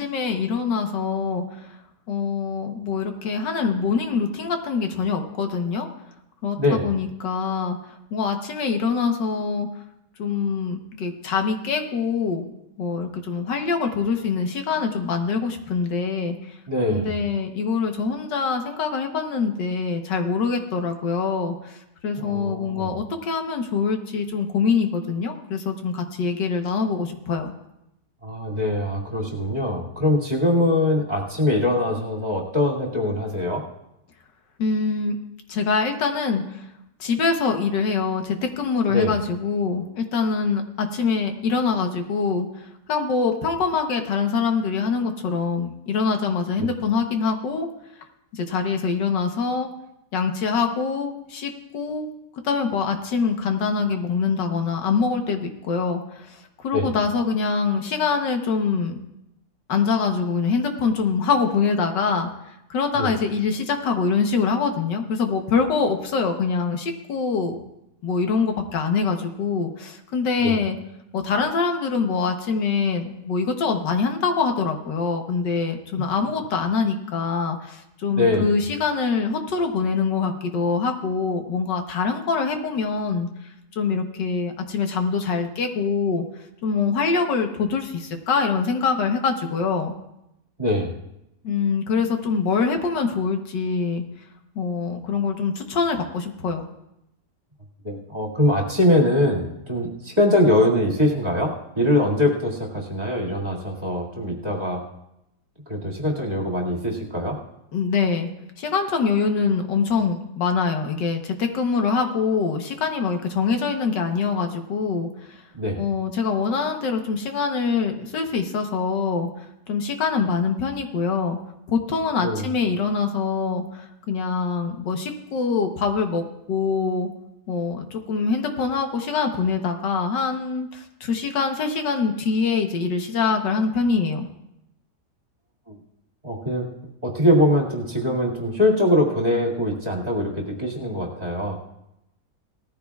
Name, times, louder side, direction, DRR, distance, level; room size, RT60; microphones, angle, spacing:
voice 1, 0.0-1.7 2.1-5.9 6.4-7.8 8.1-9.7 10.2-12.5 12.8-16.5 16.9-21.8 22.0-27.5 34.6-35.2 35.5-36.6 37.0-42.5 42.9-47.7 48.3-49.7 50.1-52.1 52.4-59.0 59.7-62.3 62.7-67.6 68.0-70.8 71.1-83.3 83.8-86.3 86.6-89.9 91.4-94.0 94.6-96.7 107.7-108.3 108.6-115.4 115.8-119.3 119.7-121.4 121.7-127.1 127.5-134.3, left 5 dB, 85° left, 5 dB, 1.7 m, -24 dB
voice 2, 6.6-6.9 16.7-17.2 22.1-23.0 28.2-33.6 38.9-39.1 46.6-46.7 56.7-56.9 62.9-63.1 70.4-70.6 76.0-76.1 78.2-78.5 90.6-90.9 97.8-104.8 105.7-107.4 115.5-115.8 122.2-122.5 135.7-135.8 136.2-136.7 137.0-141.6, left 1 dB, 25° right, -4 dB, 2.2 m, -22 dB
18.5 x 14.0 x 2.4 m, 0.85 s
omnidirectional pair, 1.8 m